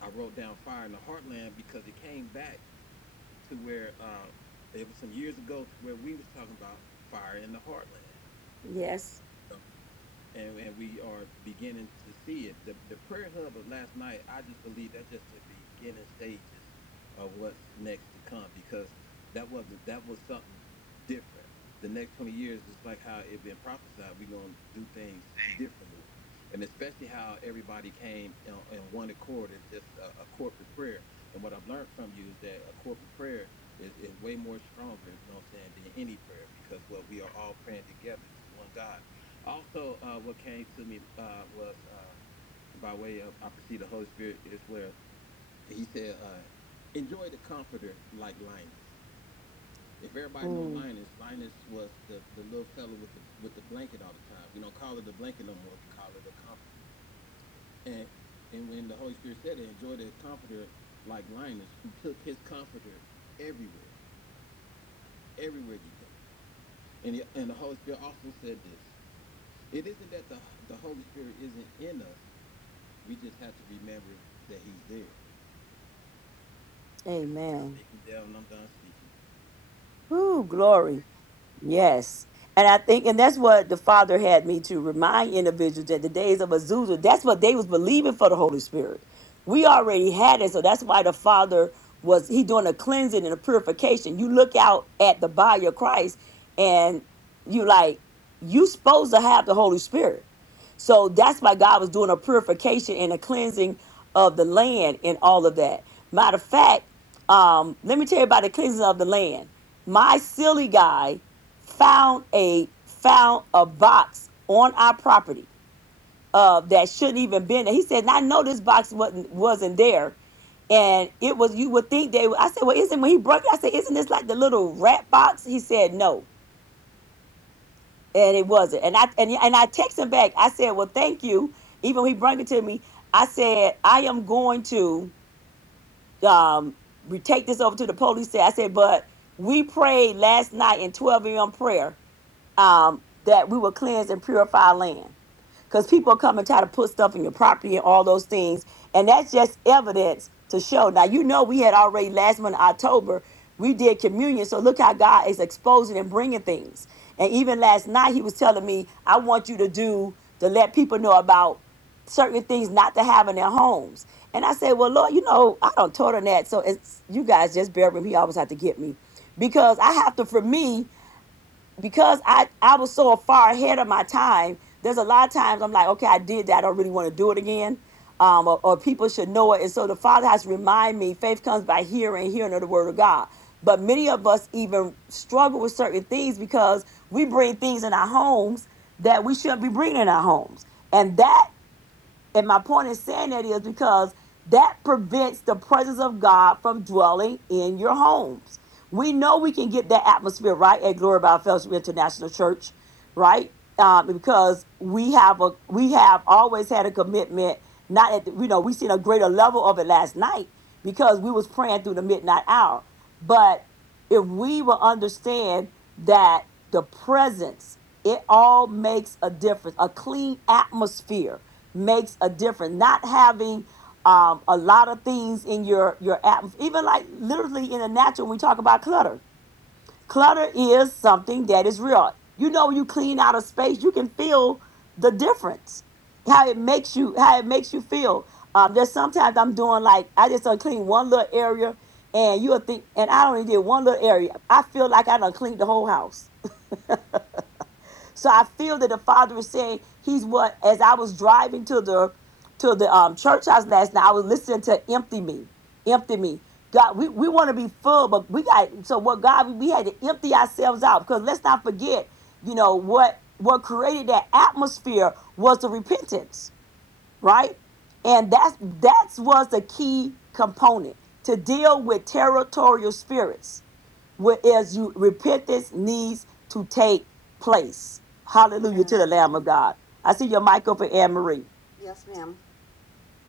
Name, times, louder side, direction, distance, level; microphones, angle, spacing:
voice 1, 0.0-2.6 3.4-4.3 4.7-8.2 9.5-9.6 10.3-16.7 17.1-18.9 19.3-20.6 21.0-21.5 21.8-33.5 33.8-42.2 42.7-45.0 45.7-46.5 46.9-48.9 50.0-56.6 57.8-58.1 58.5-60.7 61.0-63.0 63.4-64.0 65.4-66.1 66.8-68.9 69.5-72.2 73.0-75.2 77.2-79.1 81.0-81.1, left 2 dB, 45° left, 2.4 m, -43 dB
voice 2, 8.6-9.0 25.4-25.6 50.4-50.8 77.1-77.7 80.1-81.0 81.6-82.1 82.6-89.0 89.5-91.7 92.0-96.1 96.6-97.0 97.5-98.0 98.4-100.2 100.8-103.8 104.1-105.8 106.1-106.8 107.3-109.4 109.9-111.2 111.8-112.7 113.0-114.1 114.5-115.4 116.3-120.1 120.7-126.2 128.1-131.5 131.8-132.8 133.1-135.1 136.2-136.7 137.0-139.0 139.4-141.9 142.6-143.0 143.3-145.0 145.7-148.6 148.9-150.2 150.5-153.2 153.6-156.7 157.2-160.1 160.4-161.6 162.1-163.9 164.3-166.8 167.1-168.9 169.4-170.8 171.8-174.6 174.8-177.8 178.2-183.3 183.6-186.8 187.1-188.6 189.0-190.5 190.9-191.5 192.3-194.1 194.5-198.4 198.9-202.6 203.2-203.5 203.8-207.6 207.9-210.5 210.8-212.8 213.2-213.6 214.1-215.7 216.0-216.4 216.7-217.5 218.0-221.4 221.7-223.6 224.0-229.2 230.1-232.1 232.4-234.6 235.0-235.6 236.3-238.2 238.5-241.7 242.1-246.1 246.9-247.4 248.2-249.8 250.1-252.1 252.6-255.4 255.9-256.4 256.7-262.0 262.4-266.5 267.2-267.5 268.0-270.9 271.2-273.6 274.2-276.2 276.5-277.0 277.4-277.7 278.3-279.7 280.0-281.4, right 3 dB, 15° right, 0.3 m, -19 dB
voice 3, 278.6-279.5 281.8-282.4, left 1 dB, 20° left, 5.6 m, -41 dB
head